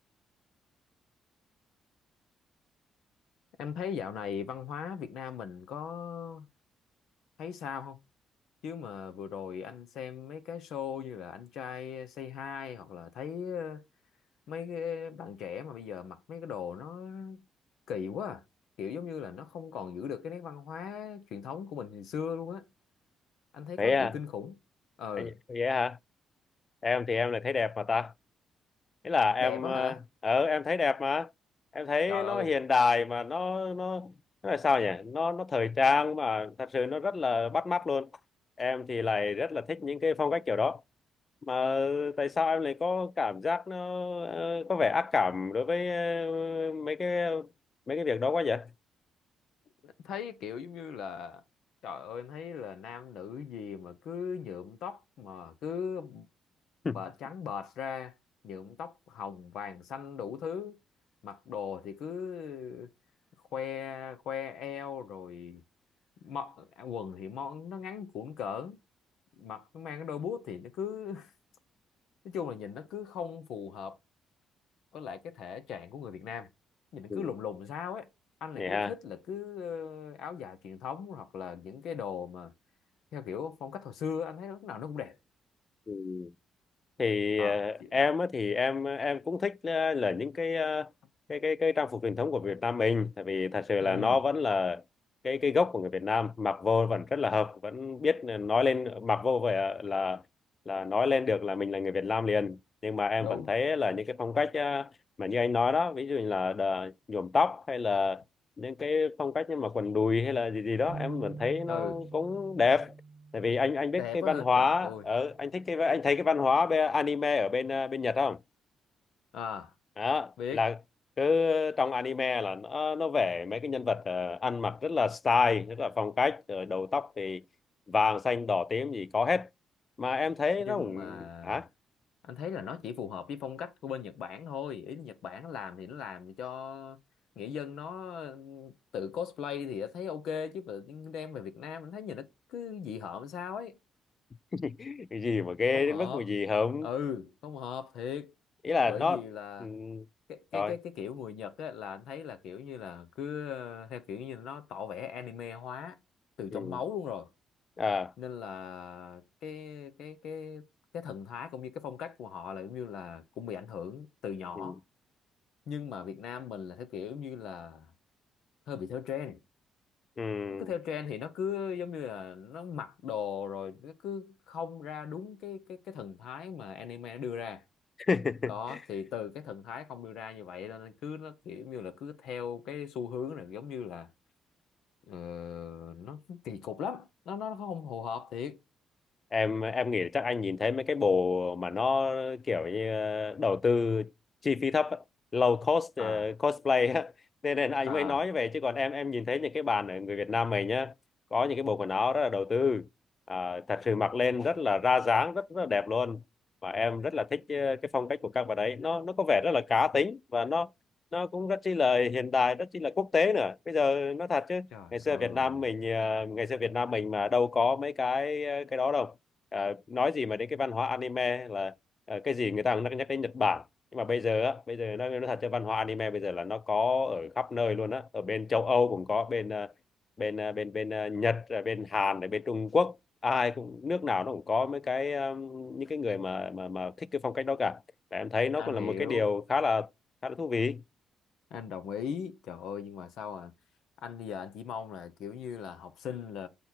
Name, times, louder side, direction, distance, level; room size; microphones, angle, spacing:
voice 1, 3.6-6.5 7.4-8.0 8.6-13.8 14.5-17.4 17.9-18.4 18.8-22.7 23.5-24.6 25.0-25.4 29.4-30.0 32.1-32.5 49.8-51.4 51.8-56.3 56.9-58.1 58.4-60.8 61.2-62.9 63.5-65.6 66.2-68.8 69.4-71.3 72.2-74.0 74.9-76.5 76.9-78.1 78.4-82.5 83.1-85.2 87.4-87.9 93.8-94.2 103.2-103.5 111.7-112.0 114.0-115.0 119.3-119.7 120.4-120.6 130.7-131.7 132.2-137.0 137.4-143.8 145.7-146.3 146.8-148.3 148.8-149.7 150.3-156.0 156.4-157.3 158.2-160.7 160.9-164.8 165.7-167.9 168.7-169.4 170.5-177.6 178.5-184.1 185.1-188.6 196.0-196.2 197.9-198.2 214.7-215.6 238.6-239.3 241.5-243.5 244.0-246.5, left 7 dB, 80° left, 0.8 m, -39 dB
voice 2, 23.8-24.1 25.2-26.0 26.8-28.1 29.0-29.9 30.2-31.3 31.7-34.1 34.4-38.1 38.6-40.8 41.4-47.5 47.9-48.7 56.8-57.0 77.1-77.3 78.6-78.9 85.9-86.3 87.0-90.9 91.3-94.8 95.2-100.2 100.7-104.9 105.2-108.2 108.6-112.9 113.3-118.4 120.0-120.8 121.2-127.4 127.9-129.5 130.0-131.7 144.5-146.9 148.6-149.2 149.6-150.0 150.5-150.7 156.5-156.8 157.8-158.1 164.6-164.7 170.2-170.7 178.0-178.8 189.3-194.1 194.4-195.0 195.3-197.1 197.4-200.9 201.3-202.9 203.3-206.2 206.6-210.7 211.1-219.1 219.5-221.7 222.1-223.6 223.9-229.7 230.2-233.0 233.2-237.8 238.1-239.9 240.2-240.8, left 5 dB, 35° left, 0.3 m, -29 dB
sound 1, 110.9-117.1, right 4 dB, 55° right, 0.5 m, -46 dB
6.9 x 3.9 x 4.5 m
cardioid pair, 90°, 0 cm